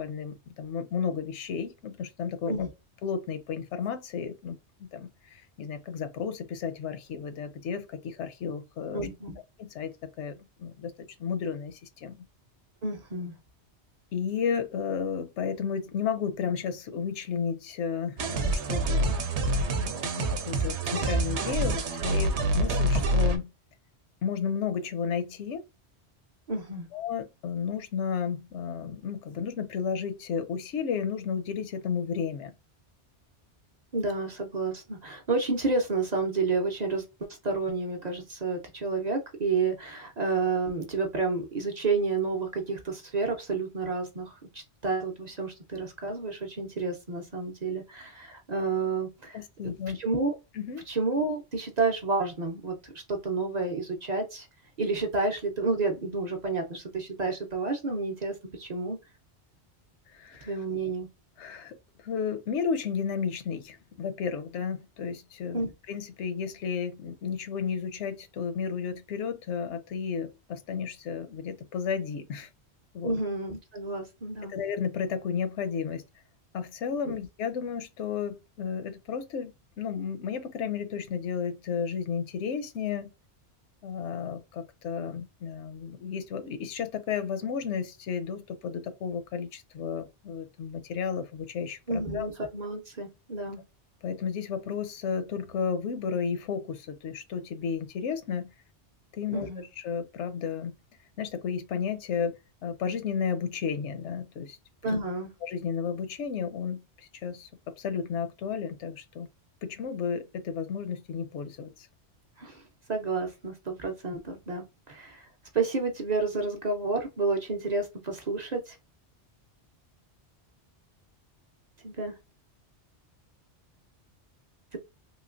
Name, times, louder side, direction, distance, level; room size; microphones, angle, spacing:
voice 1, 0.0-2.7 3.0-9.1 9.6-10.9 11.2-12.2 14.1-19.8 20.2-23.5 24.2-25.6 26.9-32.5 49.3-50.0 50.6-50.8 60.1-60.5 61.4-61.8 62.0-65.6 65.9-72.5 72.9-73.1 74.5-76.0 76.5-83.1 83.8-92.3 94.0-98.5 99.1-99.5 99.8-100.7 101.2-102.4 102.6-104.6 104.9-105.0 105.4-107.5 107.8-109.3 109.6-111.9, left 6 dB, 85° left, 0.9 m, -33 dB
voice 2, 8.9-9.4 12.8-13.3 26.5-26.9 33.9-49.4 50.0-50.3 50.9-54.5 54.8-59.0 60.4-61.1 65.5-65.7 73.0-74.5 77.1-77.2 91.9-93.6 99.3-99.6 104.8-105.3 112.4-112.6 112.9-115.3 115.5-118.8 121.8-122.1 124.7-124.8, right 3 dB, 45° right, 0.6 m, -30 dB
sound 1, 18.2-23.4, right 1 dB, 75° right, 0.9 m, -27 dB
3.1 x 2.8 x 2.5 m
omnidirectional pair, 1.2 m